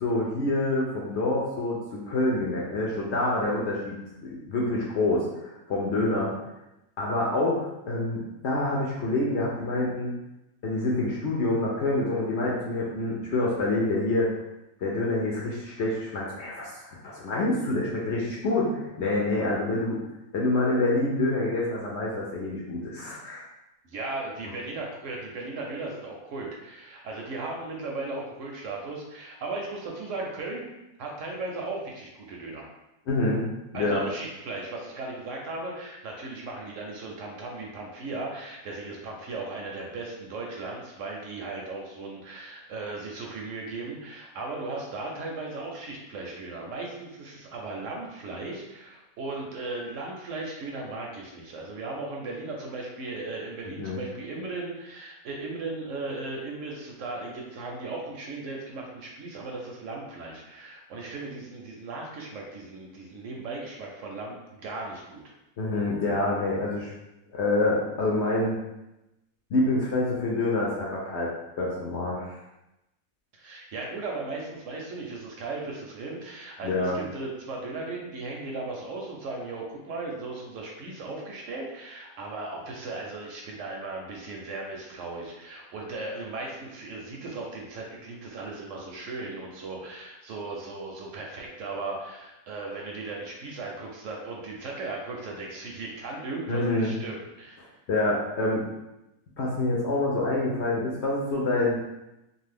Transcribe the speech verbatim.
so hier vom Dorf so zu Köln gegangen. Ne? Schon da war der Unterschied wirklich groß vom Döner. Aber auch ähm, da habe ich Kollegen gehabt, die meinten, äh, die sind wegen Studium nach Köln gezogen und die meinten zu mir, "Hm, ich bin aus Berlin, der hier, der Döner hier ist richtig schlecht." Ich meinte so, ey, was, was meinst du, der schmeckt richtig gut. Nee, nee, also wenn du, wenn du mal in Berlin Döner gegessen hast, dann weißt du, dass der hier nicht gut ist. Ja, die Berliner, äh, die Berliner Döner sind auch Kult. Also die haben mittlerweile auch einen Kultstatus. Aber ich muss dazu sagen, Köln hat teilweise auch richtig gute Döner. Mhm. Also Ja. Schichtfleisch, was ich gerade gesagt habe. Natürlich machen die da nicht so ein Tamtam wie Pampia. Deswegen ist Pampia auch einer der besten Deutschlands, weil die halt auch so ein, äh, sich so viel Mühe geben. Aber du hast da teilweise auch Schichtfleischdöner. Meistens ist es aber Lammfleisch. Und äh, Lammfleischdöner mag ich nicht. Also wir haben auch in Berliner zum Beispiel, äh, in Berlin zum Mhm. Beispiel Imren, äh, Imren äh, äh, Imbiss, da gibt's, haben die auch einen schön selbstgemachten Spieß, aber das ist Lammfleisch. Und ich finde diesen, diesen Nachgeschmack, diesen, diesen Nebenbeigeschmack von Lamm gar nicht gut. Mhm. Ja, nee, also ich, äh, also mein Lieblingsfleisch so für den Döner ist einfach kalt, ganz normal. Ja gut, aber meistens weißt du nicht, ist es Kalb, ist es Rind. Also es Ja. gibt äh, zwar Dönerläden, die hängen dir da was aus und sagen, jo, guck mal, so ist unser Spieß aufgestellt. Aber ob es, äh, also ich bin da immer ein bisschen sehr misstrauisch. Und äh, also meistens äh, sieht es auf den Zettel, klingt das alles immer so schön und so, so, so, so perfekt. Aber äh, wenn du dir dann den Spieß anguckst dann, und den Zettel anguckst, dann denkst du, hier kann irgendwas nicht Mhm. stimmen. Ja, ähm, was mir jetzt auch noch so eingefallen ist, was ist so dein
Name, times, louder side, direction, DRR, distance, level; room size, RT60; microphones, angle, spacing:
voice 1, 0.0-6.3 7.0-10.1 10.6-14.3 14.8-20.0 20.3-23.4 33.1-33.4 33.7-34.0 53.8-54.0 65.6-66.9 67.3-68.6 69.5-71.3 71.6-72.4 76.6-77.0 96.5-96.9 97.9-98.7 99.4-101.8, left 2 dB, 65° left, -4 dB, 0.7 m, -27 dB
voice 2, 23.8-30.7 31.0-32.6 33.7-65.2 73.3-97.6, right 3 dB, 70° right, -1 dB, 0.8 m, -37 dB
2.5 x 2.4 x 3.3 m, 0.93 s
omnidirectional pair, 1.5 m